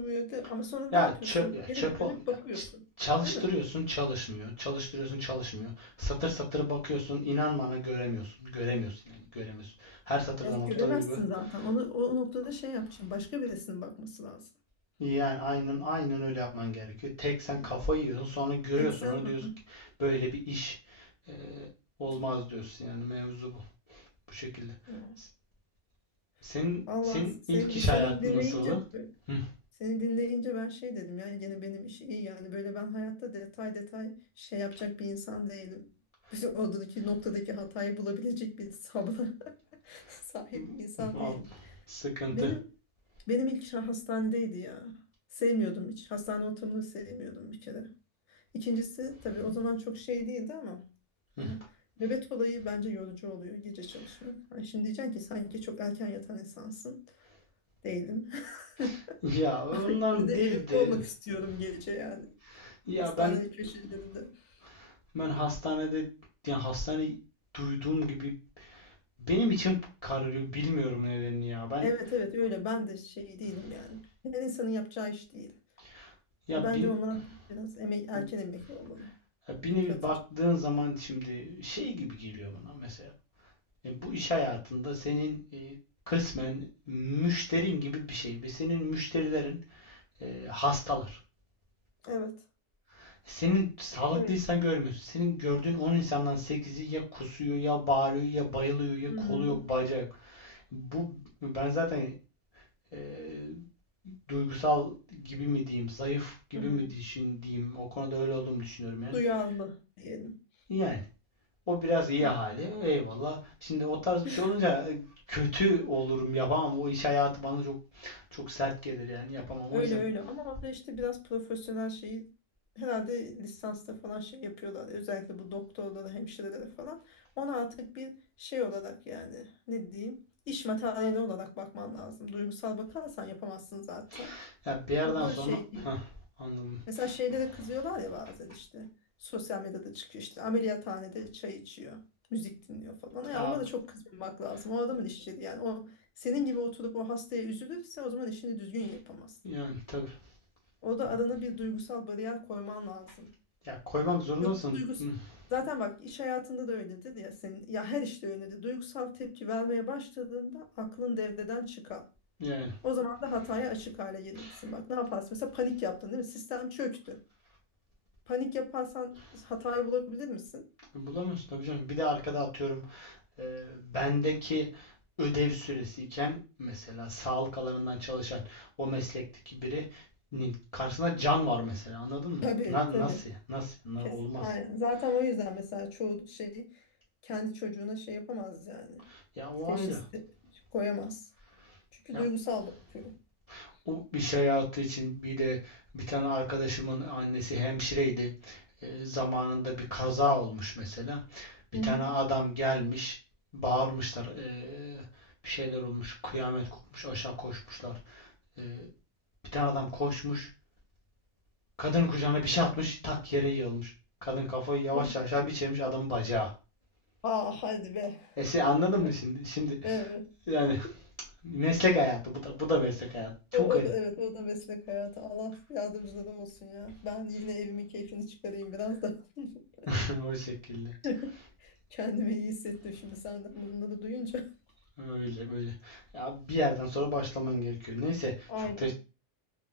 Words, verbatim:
Ama sonra ne Ya yapıyorsun? çöp, Gelip çöp o. dönüp İşte bakıyorsun. Değil mi? çalıştırıyorsun, çalışmıyor. Çalıştırıyorsun, çalışmıyor. Satır satır bakıyorsun, inan bana göremiyorsun. Göremiyorsun yani, göremiyorsun. Her satırda Yani noktalı virgül. göremezsin zaten. Onu o noktada şey yapacaksın. Başka birisinin bakması lazım. Yani aynen aynen öyle yapman gerekiyor. Tek sen kafayı yiyorsun, sonra Tek görüyorsun sen onu, hı hı. diyorsun ki böyle bir iş e, olmaz diyorsun, yani mevzu bu. Bu şekilde. Evet. Senin Allah senin ilk seni, iş seni hayatın dinleyince nasıldı? Hı. seni dinleyince ben şey dedim, yani gene benim iş iyi, yani böyle ben hayatta detay detay şey yapacak bir insan değilim. Bizim oradaki noktadaki hatayı bulabilecek bir sabra sahip bir insan Al, değilim. sıkıntı. Benim benim ilk işim hastanedeydi ya. Sevmiyordum hiç. Hastane ortamını sevmiyordum bir kere. İkincisi tabii o zaman çok şey değildi ama Hı hı. nöbet olayı bence yorucu oluyor gece çalışmak. Hani şimdi diyeceksin ki sanki çok erken yatan insansın. Değilim. Ya Bir ondan de değil evde de olmak istiyorum gece yani. ya ben Hastanenin köşelerinde. ben hastanede, yani hastaneyi duyduğum gibi benim içim kararıyor, bilmiyorum nedenini ya. Ben Evet evet öyle. Ben de şey değilim yani. Her insanın yapacağı iş değil. ya Bence bin, onlar biraz emek, erken emekli olmalı. ya bir nevi Dikkat et. baktığın zaman şimdi şey gibi geliyor bana mesela. E, bu iş hayatında senin e, kısmen müşterin gibi bir şey ve senin müşterilerin e, hastalar. Evet. Senin Evet. sağlıklıysan görmüyorsun. Senin gördüğün on insandan sekizi ya kusuyor, ya bağırıyor, ya bayılıyor, ya kolu Hmm. yok, bacağı yok. Bu, ben zaten e, duygusal gibi mi diyeyim, zayıf Hı gibi hı. mi düşün diyeyim, o konuda öyle olduğumu düşünüyorum yani. Duyarlı diyelim. Yani o biraz iyi Evet. hali, eyvallah. Şimdi o tarz bir şey olunca e, kötü olurum, yapamam. O iş hayatı bana çok çok sert gelir, yani yapamam. O Öyle yüzden öyle ama orada işte biraz profesyonel şeyi herhalde lisansta falan şey yapıyorlar. Özellikle bu doktorlara, hemşirelere falan. Ona artık bir şey olarak, yani ne diyeyim, iş materyali olarak bakman lazım. Duygusal bakarsan yapamazsın zaten. ya bir O yerden da sonra şey değil. heh, anladım. Mesela şeylere kızıyorlar ya bazen işte. Sosyal medyada çıkıyor işte. Ameliyathanede çay içiyor. Müzik dinliyor falan. Ya ona da Abi çok kızmak lazım. O adamın işçiliği yani. O senin gibi oturup o hastaya üzülürse o zaman işini düzgün yapamaz. yani tabii. Orada arana bir duygusal bariyer koyman lazım. Ya koymak Yoksa zorundasın. Hı. duygus zaten bak iş hayatında da öyledir ya senin, ya her işte öyledir. Duygusal tepki vermeye başladığında aklın devreden çıkar. Yani O zaman da hataya açık hale gelirsin. Bak ne yaparsın? Mesela panik yaptın değil mi? Sistem çöktü. Panik yaparsan hatayı bulabilir misin? bulamıyorsun tabii canım. Bir de arkada atıyorum e, bendeki ödev süresiyken mesela sağlık alanından çalışan o meslekteki birinin karşısında can var mesela, anladın mı? Tabii Na- tabii. nasıl ya? Nasıl? Na- Kes. olmaz. Aynen. Zaten o yüzden mesela çoğu şeyi kendi çocuğuna şey yapamaz yani. Ya o ayrı. Teşhis koyamaz. Çünkü Ya duygusal bakıyor. o iş hayatı için bir de bir tane arkadaşımın annesi hemşireydi. E, zamanında bir kaza olmuş mesela. Hı Bir tane hı. adam gelmiş, bağırmışlar. E, bir şeyler olmuş, kıyamet kopmuş, aşağı koşmuşlar. E, bir tane adam koşmuş, kadının kucağına bir şey atmış, tak yere yığılmış. Kadın kafayı yavaş aşağı bir çevirmiş, adamın bacağı. Aa hadi be. E şey, anladın mı şimdi? Şimdi Evet. yani meslek hayatı, bu da bu da meslek hayatı. O, Çok o da, garip. evet o da meslek hayatı. Allah yardımcıları olsun ya. Ben yine evimin keyfini çıkarayım biraz da. O şekilde. Kendimi iyi hissettim şimdi senden bunları duyunca. Öyle böyle. Ya bir yerden sonra başlaman gerekiyor. Neyse, çok te- Aynen.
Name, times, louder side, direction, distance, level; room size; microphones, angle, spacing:
voice 1, 0.0-2.8 3.2-3.5 10.4-14.4 17.6-17.7 18.8-19.5 24.9-25.1 26.9-27.2 27.5-29.1 29.8-35.9 36.3-39.6 39.8-41.5 42.3-42.6 43.3-44.9 45.4-47.9 48.5-50.8 51.4-51.6 52.0-57.0 57.8-59.2 59.7-59.8 60.1-62.3 63.2-64.3 71.8-75.5 76.5-79.1 79.7-80.0 92.0-92.4 94.1-94.3 99.1-99.6 106.5-106.9 109.1-110.4 112.2-112.3 114.2-114.5 119.7-122.3 122.8-128.1 128.4-130.2 130.5-134.3 135.0-135.9 136.9-138.9 139.2-142.0 142.3-143.8 144.1-145.9 146.2-149.3 150.8-153.3 154.4-155.0 155.5-162.0 162.8-167.2 168.3-170.6 182.4-183.2 184.0-186.7 187.2-189.0 189.7-190.2 190.7-191.2 192.1-193.1 201.7-202.1 214.9-215.1 217.2-218.4 219.0-219.1 219.8-220.3 223.5-229.6 231.0-231.3 231.6-234.5 238.5-238.9, left 4 dB, 80° left, 0.9 m, -35 dB
voice 2, 0.9-2.2 2.5-2.6 3.0-11.2 15.0-21.7 22.0-25.3 26.4-28.8 29.3-29.5 40.0-40.2 40.5-40.8 41.1-41.4 41.9-42.5 51.4-51.5 53.9-54.1 58.8-59.0 59.2-61.0 62.5-63.4 64.6-66.1 66.4-67.1 67.5-68.9 69.3-69.8 70.0-71.9 75.8-76.1 76.5-76.9 78.1-78.3 79.0-79.1 79.5-83.1 83.8-85.7 86.1-91.2 92.9-102.1 102.5-102.6 102.9-103.6 104.0-109.2 110.7-111.0 111.7-120.0 134.1-135.6 135.8-136.0 136.4-137.1 143.3-143.6 149.4-150.2 153.6-155.2 162.4-162.8 164.4-164.6 170.9-174.9 175.2-180.1 180.3-182.4 182.7-183.1 183.5-184.5 189.0-190.0 191.6-191.8 192.1-192.2 193.5-203.1 203.5-208.3 208.6-208.9 209.5-210.5 211.8-213.9 214.2-216.5 218.4-220.0 220.5-220.9 221.4-223.9 229.9-230.9 235.0-238.9, left 2 dB, 45° left, 0.5 m, -32 dB
2.2 x 2.1 x 3.8 m
omnidirectional pair, 1.2 m